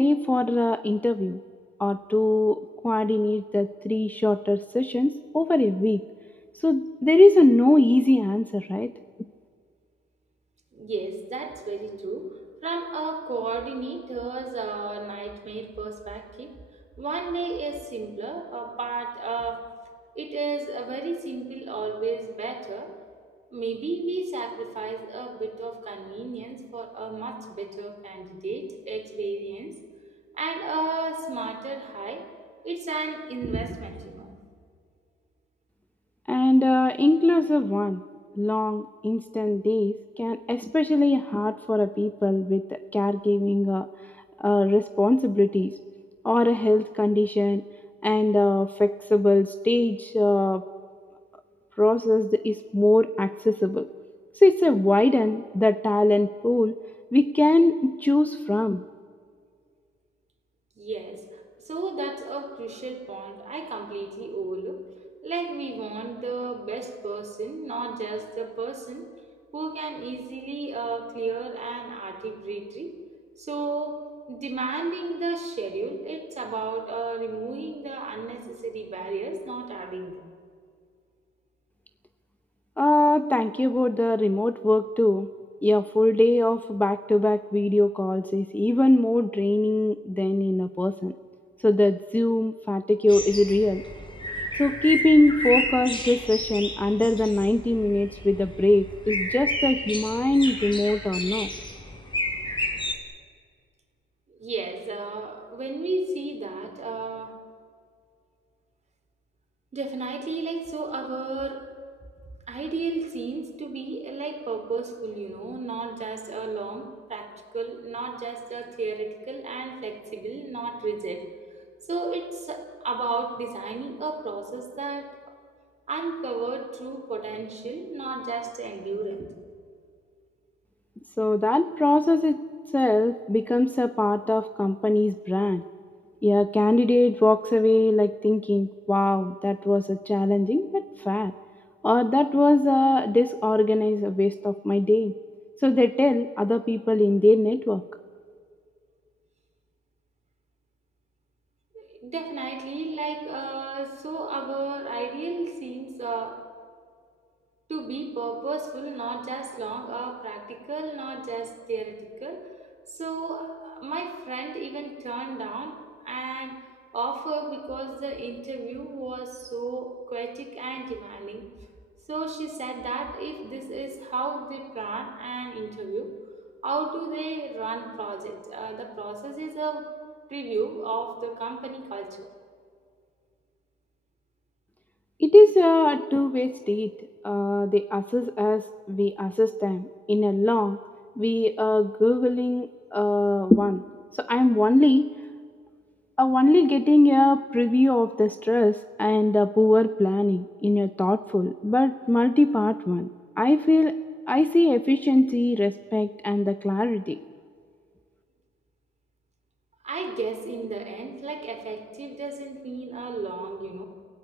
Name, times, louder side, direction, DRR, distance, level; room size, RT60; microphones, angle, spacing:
voice 1, 0.0-1.4 1.8-6.0 6.5-8.9 36.3-38.0 38.3-43.9 44.4-45.8 46.2-47.6 48.0-50.6 51.8-53.9 54.3-56.8 57.1-58.8 82.8-85.3 85.6-91.1 91.6-93.8 94.6-101.5 131.2-132.4 132.7-135.7 136.2-141.3 141.8-145.1 145.6-147.8 185.2-186.9 187.2-190.8 191.2-193.8 194.1-195.1 196.2-203.1 203.4-204.0 204.3-207.2, left 1 dB, 10° left, 10 dB, 0.8 m, -22 dB
voice 2, 10.7-12.2 12.6-16.5 17.0-19.6 20.1-22.9 23.5-29.7 30.3-32.2 32.6-34.3 60.8-64.8 65.2-69.0 69.5-72.9 73.4-80.2 104.3-107.4 109.7-111.6 112.5-121.2 121.9-125.2 125.9-129.3 151.7-156.4 157.7-162.5 162.9-165.8 166.0-166.6 166.9-171.4 172.1-176.1 176.6-179.9 180.3-182.3 209.8-213.8, right 3 dB, 35° right, 5 dB, 4.5 m, -33 dB
sound 1, 93.1-103.0, left 1 dB, 25° left, 5.2 m, -30 dB
29.0 x 17.0 x 9.3 m, 2.2 s
cardioid pair, 90°, 20 cm